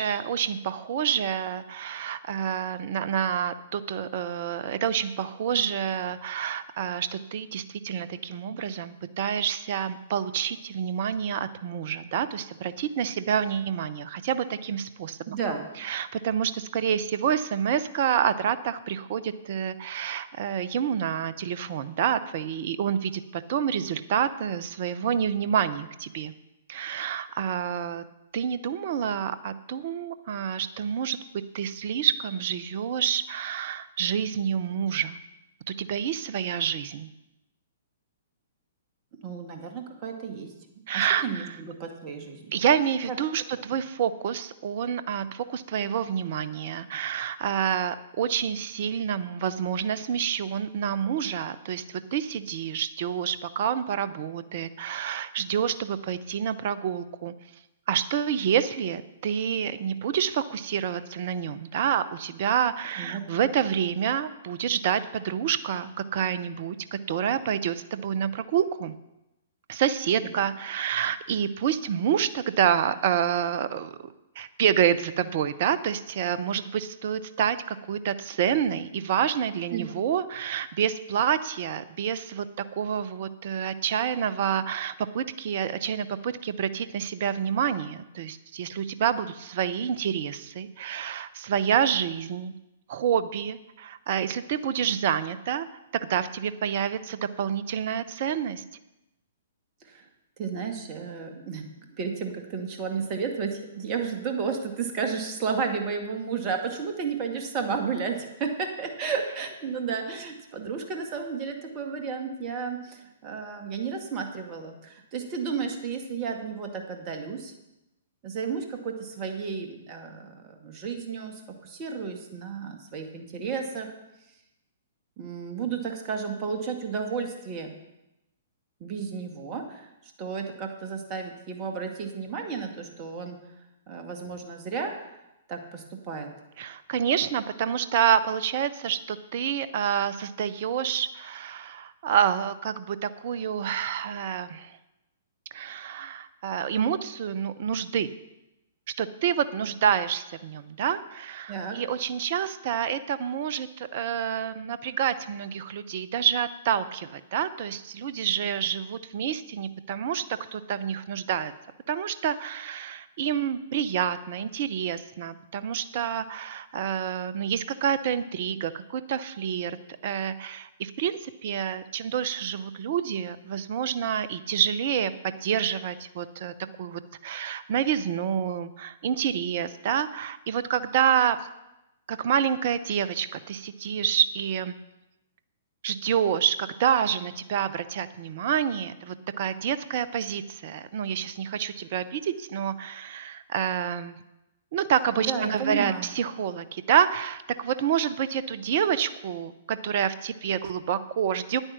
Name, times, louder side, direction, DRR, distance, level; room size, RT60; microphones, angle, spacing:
voice 1, 0.0-15.4 15.8-26.3 26.7-28.0 28.3-31.2 31.5-35.2 35.7-37.1 40.9-41.5 42.5-57.3 57.9-68.9 69.7-73.9 74.4-82.5 82.8-92.5 92.9-95.7 96.0-98.6 136.6-144.7 145.5-148.1 149.0-160.2 160.5-161.5 161.9-169.8 170.0-176.5 176.8-181.4 182.1-184.7 185.8-194.2 194.7-201.6, right 9 dB, 50° right, 14 dB, 0.7 m, -28 dB
voice 2, 15.3-15.7 39.2-40.5 40.9-42.5 43.0-43.2 63.0-63.2 79.7-79.9 99.8-100.0 100.4-117.5 118.2-123.9 125.2-127.7 128.8-133.4 133.9-134.9 135.5-136.3 151.5-151.8 195.2-196.1, right 5 dB, 35° right, 4 dB, 1.9 m, -32 dB
9.9 x 8.9 x 5.9 m, 0.93 s
figure-of-eight pair, 115°, 0 cm